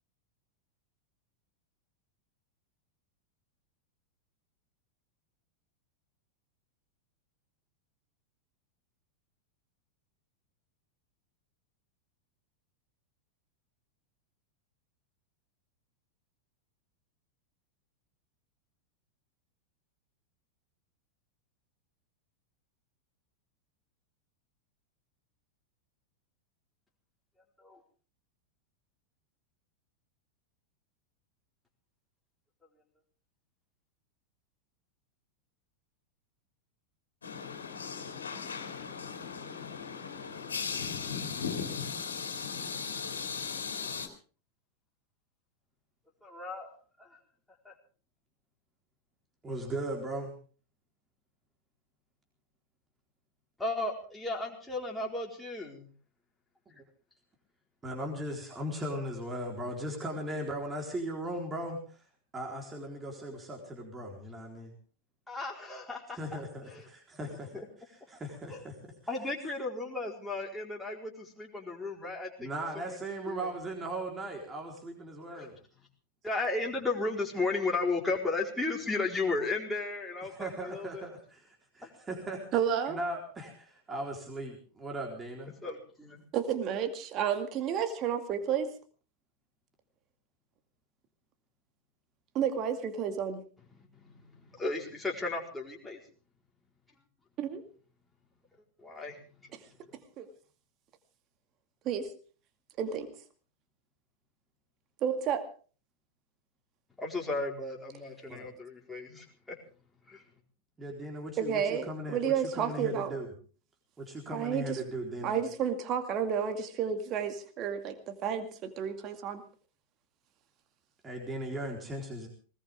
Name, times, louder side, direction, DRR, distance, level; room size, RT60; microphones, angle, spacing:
sound 1, 37.2-44.1, left 6 dB, 70° left, 2.7 m, -37 dB
voice 1, 46.2-47.1 47.6-47.7 53.6-55.9 65.3-66.4 66.7-66.8 67.5-67.7 68.5-68.6 69.1-72.5 72.7-73.0 73.3-73.5 75.3-75.5 76.2-81.0 85.6-86.2 93.9-94.2 94.5-96.0 98.8-99.2 107.0-109.6 110.1-110.2, left 3 dB, 5° left, -1 dB, 4.3 m, -34 dB
voice 2, 49.4-50.3 57.8-61.8 62.3-64.7 66.1-67.5 68.1-68.9 72.0-72.1 72.4-75.5 80.2-82.5 82.9-85.5 108.3-108.5 110.8-113.3 114.0-115.4 121.0-122.3, right 1 dB, 15° right, 0 dB, 4.0 m, -38 dB
voice 3, 82.5-83.0 86.3-88.7 92.3-93.4 97.4-97.6 99.5-99.6 100.2-100.3 101.8-102.1 102.8-103.1 105.0-105.4 111.4-113.2 114.3-114.8 115.2-119.4, right 8 dB, 35° right, 8 dB, 2.2 m, -31 dB
20.0 x 19.0 x 3.6 m, 0.40 s
figure-of-eight pair, 90°, 0 cm